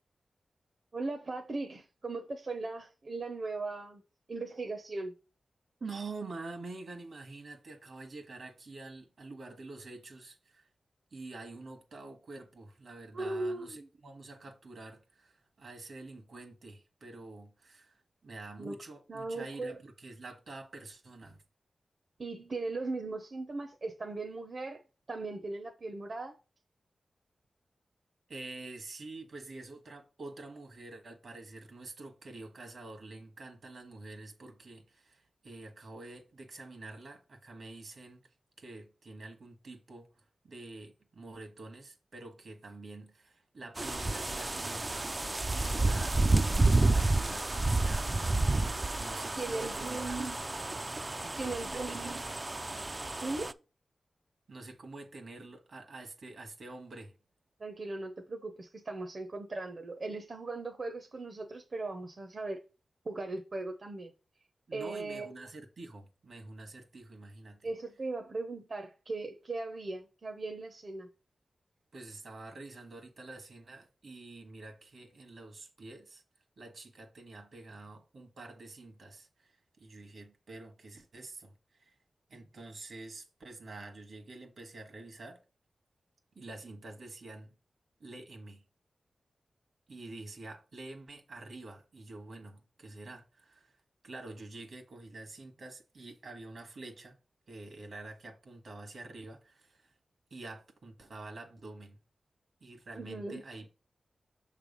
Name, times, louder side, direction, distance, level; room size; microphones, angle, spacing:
voice 1, 0.9-4.0 4.3-5.1 13.1-13.9 18.6-18.7 19.1-19.7 22.2-24.8 25.1-26.3 49.4-50.4 51.4-52.2 53.2-53.5 57.6-62.6 63.0-64.1 64.7-65.3 67.6-71.1 103.0-103.4, right 3 dB, 50° right, 0.8 m, -38 dB
voice 2, 5.8-10.7 11.1-21.4 28.3-45.2 45.5-48.3 48.9-50.4 51.2-52.3 54.5-57.2 64.7-67.7 71.9-76.2 76.6-82.0 82.3-85.4 86.3-87.5 88.0-88.6 89.9-93.7 94.0-97.2 97.5-99.9 100.3-102.0 102.6-103.7, right 2 dB, 70° right, 1.4 m, -47 dB
sound 1, 43.8-53.5, right 2 dB, 25° right, 0.4 m, -30 dB
6.8 x 3.3 x 5.3 m
wide cardioid pair, 90°, 0 cm